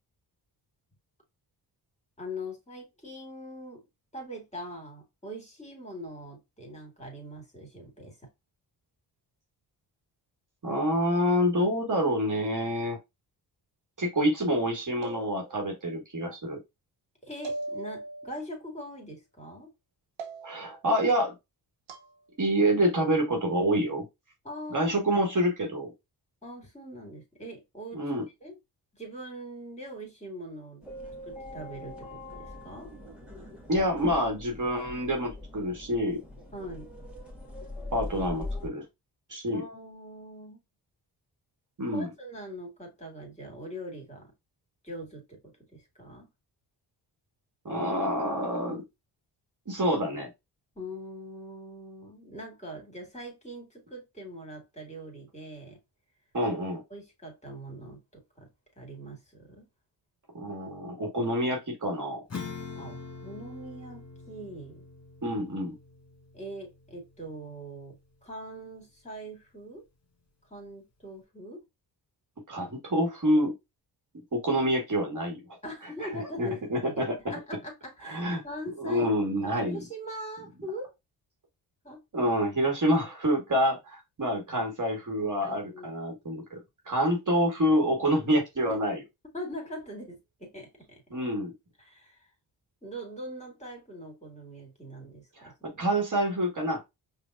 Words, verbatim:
あの、最近食べた美味しいものって何かあります俊平さん？あー、どうだろうね。結構いつも美味しいものは食べてる気がする。え、な、外食が多いですか？あ、いや、家で食べることが多いよ。外あ食もするけど、あ、あ、そうなんですね。え、おうん。家で自分で美味しいものを作って食べるってことですか？いや、まあ自分でも作るし、はい。パートナーも作るあし、ー、パーうん。トナーの方がじゃあお料理が上手ってことですか？あー、そうだね。うーん、なんか、じゃあ最近作ってもらった料理で、うん美味しかったものとかってあります？うん。お好み焼きかな。あ、お好み焼き。うんうん。え、えっと、関西風関東風？関東風お好み焼きはないよ。あ、なかったですっけ？関西、うん、ない。広島風か？うん、広島風か、まあ関西風はあるかなと思うけど、関東風お好み焼きはないよ。あ、なかったですっけ？ うん。ど、どんなタイプのお好み焼きなんですか、そまあ、れ？関西風かな。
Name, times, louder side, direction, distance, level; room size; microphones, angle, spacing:
voice 1, 2.2-3.8 4.1-8.2 17.2-19.7 24.4-25.2 26.4-28.0 28.4-28.6 28.9-30.9 31.2-32.9 36.5-36.9 39.5-40.6 41.9-44.3 44.8-46.3 50.8-55.8 56.9-58.5 58.8-59.7 62.8-64.8 66.3-69.8 70.5-71.6 75.6-77.0 77.3-79.1 79.4-80.9 81.8-82.0 85.2-85.9 88.7-88.8 89.3-91.1 91.8-92.3 92.8-95.8, equal, 15° left, 2.4 m, -42 dB
voice 2, 10.6-13.0 14.0-16.6 20.4-21.3 22.4-24.0 24.7-25.9 27.9-28.2 33.7-36.2 37.9-38.8 39.3-39.6 41.8-42.1 47.6-48.8 49.7-50.3 56.3-56.8 60.3-62.2 65.2-65.7 72.5-73.5 74.3-75.4 76.4-77.1 78.0-78.4 78.8-79.8 82.1-86.6 86.8-89.0 91.1-91.5 95.4-95.5 95.8-96.8, equal, 40° right, 1.6 m, -27 dB
sound 1, 15.0-15.8 17.4-18.4 20.2-20.8 21.9-22.1, right 3 dB, 75° right, 1.0 m, -39 dB
sound 2, 30.8-38.7, left 2 dB, ahead, 2.0 m, -42 dB
Acoustic guitar / Strum, 62.3-68.3, left 5 dB, 30° left, 1.6 m, -44 dB
5.1 x 2.6 x 2.5 m
supercardioid pair, 45°, 47 cm